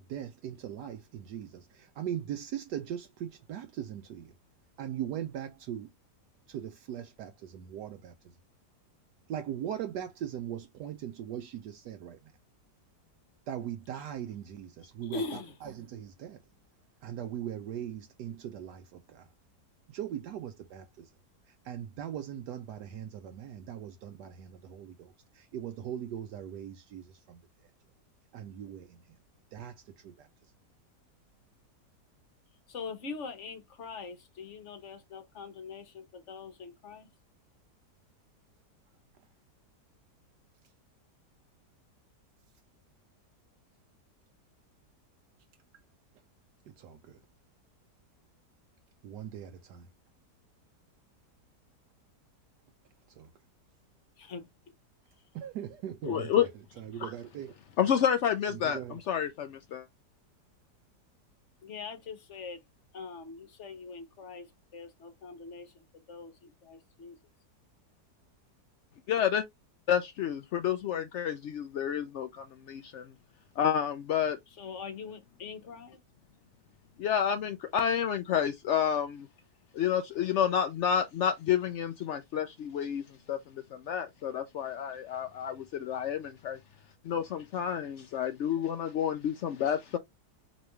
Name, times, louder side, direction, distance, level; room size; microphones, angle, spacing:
voice 1, 0.0-4.3 4.8-5.9 6.5-8.3 9.3-12.3 13.5-16.4 17.0-19.3 19.9-21.1 21.5-27.4 28.3-29.0 29.5-29.8 30.0-30.3 46.8-47.2 49.0-49.9 53.1-53.3 55.3-56.5 56.8-57.5 58.5-58.9, right 10 dB, 75° right, 1.2 m, -40 dB
voice 2, 15.0-15.5 32.7-37.1 54.2-54.5 61.6-62.6 62.9-67.2 74.6-76.0, left 4 dB, 50° left, 1.2 m, -42 dB
voice 3, 56.0-56.5 57.0-57.1 57.8-59.9 69.1-69.5 69.9-73.1 73.6-74.4 77.0-79.3 79.7-86.6 87.0-90.0, left 9 dB, 75° left, 0.6 m, -30 dB
4.2 x 3.0 x 3.2 m
omnidirectional pair, 1.8 m